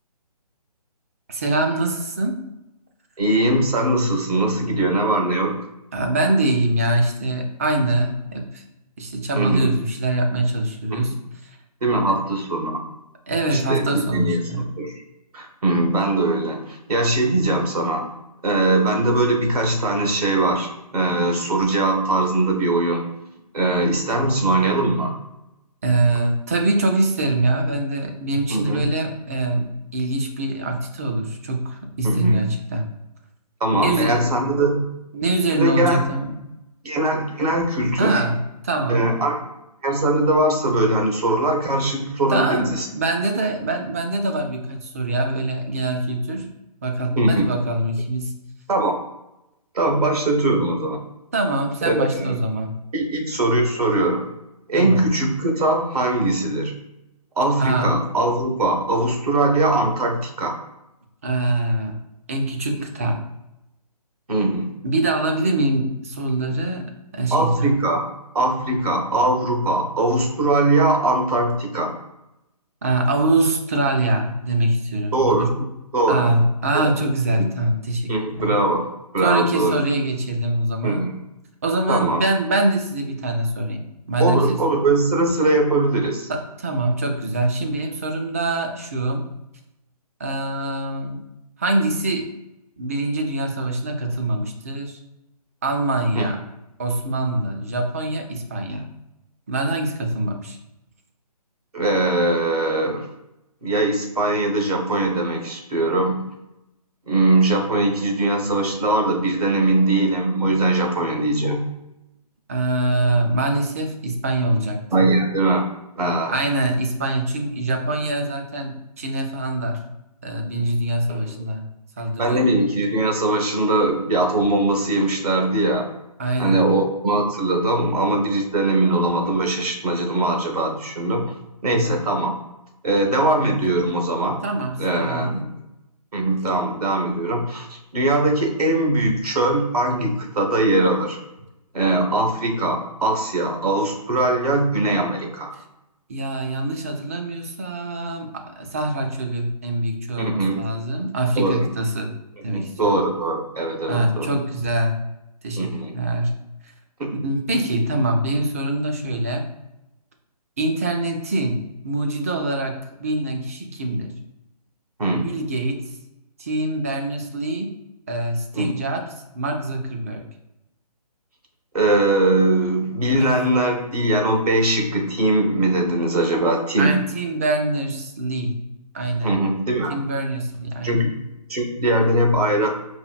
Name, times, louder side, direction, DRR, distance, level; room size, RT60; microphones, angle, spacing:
voice 1, 1.3-2.4 5.9-8.6 9.0-11.1 11.4-11.6 12.1-12.2 13.3-14.7 25.8-32.8 33.7-34.3 35.1-36.4 38.0-38.4 38.6-39.1 42.3-46.5 46.8-48.3 51.3-52.7 54.7-55.0 57.6-57.9 61.2-62.0 62.3-63.2 64.8-67.7 72.8-75.7 76.1-78.1 78.4-78.6 79.2-81.0 81.6-84.6 86.3-89.3 90.2-91.2 91.6-92.3 92.8-95.0 95.6-96.4 96.8-98.9 99.5-100.6 112.5-115.1 116.3-119.8 120.2-121.6 122.0-122.5 126.2-126.7 131.7-132.0 134.4-135.5 146.1-152.1 152.4-153.0 153.9-155.0 155.4-156.3 157.2-159.5 160.6-164.1 165.1-165.8 166.4-167.7 168.1-170.2 173.1-173.3 176.8-178.6 178.9-179.3 179.9-181.0, right 2 dB, 25° right, 3 dB, 0.4 m, -24 dB
voice 2, 3.2-5.6 9.3-9.7 11.8-12.7 13.5-15.0 15.3-18.1 18.4-23.0 23.5-25.1 28.5-28.9 32.0-32.4 33.6-34.9 35.6-36.0 36.8-38.2 38.9-39.4 39.8-42.9 47.2-47.4 48.7-49.0 49.7-51.0 51.8-52.4 52.9-54.2 54.7-56.7 57.4-60.6 64.3-64.7 67.3-68.1 68.3-71.9 75.1-75.5 75.9-76.2 76.7-76.9 78.1-78.9 79.1-79.8 80.8-81.2 81.9-82.2 84.2-86.3 96.1-96.2 101.7-103.1 103.6-106.3 107.1-111.7 114.9-115.7 116.0-116.3 121.1-121.3 122.2-125.9 126.4-131.3 131.6-132.3 132.8-134.4 134.8-135.4 136.1-141.2 141.7-145.6 150.2-150.6 151.4-151.7 152.5-154.3 155.6-155.9 157.0-157.1 165.0-165.3 168.5-168.7 171.7-177.0 179.2-179.9 180.8-181.2 181.5-182.7, right 2 dB, 70° right, 3 dB, 1.1 m, -21 dB
4.0 x 2.7 x 2.4 m, 0.91 s
figure-of-eight pair, 145°, 20 cm